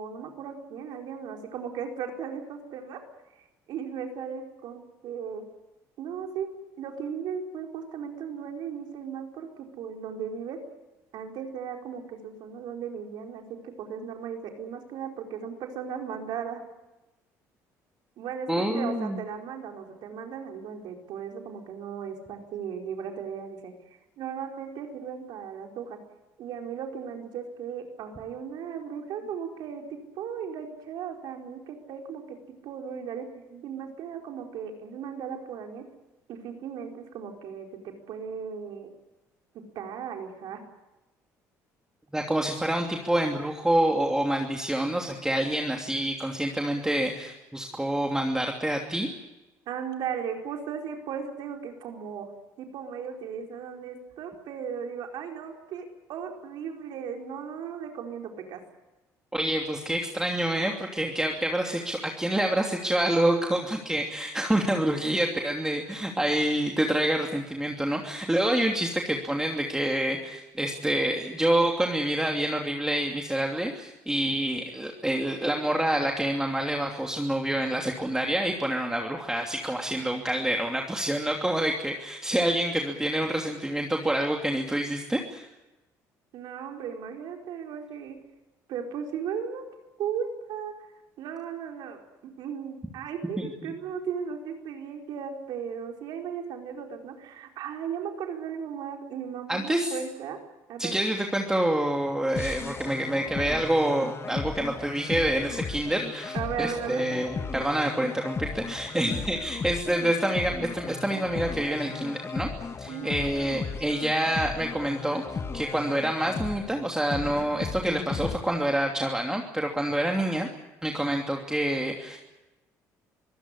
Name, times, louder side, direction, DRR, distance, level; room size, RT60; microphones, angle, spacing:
voice 1, 0.0-3.0 3.7-5.4 6.0-6.5 6.8-10.6 11.1-16.6 18.2-23.7 24.2-26.0 26.4-32.4 32.6-35.9 36.3-38.9 39.7-40.7 49.7-52.3 52.6-58.6 86.3-88.2 88.7-89.6 90.0-90.7 91.2-100.4 100.7-101.0 106.3-107.0 112.9-113.2, right 7 dB, 70° right, 3 dB, 4.6 m, -36 dB
voice 2, 18.5-19.2 42.1-49.1 59.3-85.5 93.4-93.7 99.5-99.9 100.8-112.5 112.8-115.2 115.5-120.5 120.8-122.2, right 1 dB, 10° right, 2 dB, 2.9 m, -27 dB
sound 1, 102.4-118.4, left 5 dB, 35° left, 1.8 m, -36 dB
24.0 x 16.5 x 10.0 m, 1.0 s
supercardioid pair, 75°, 8 cm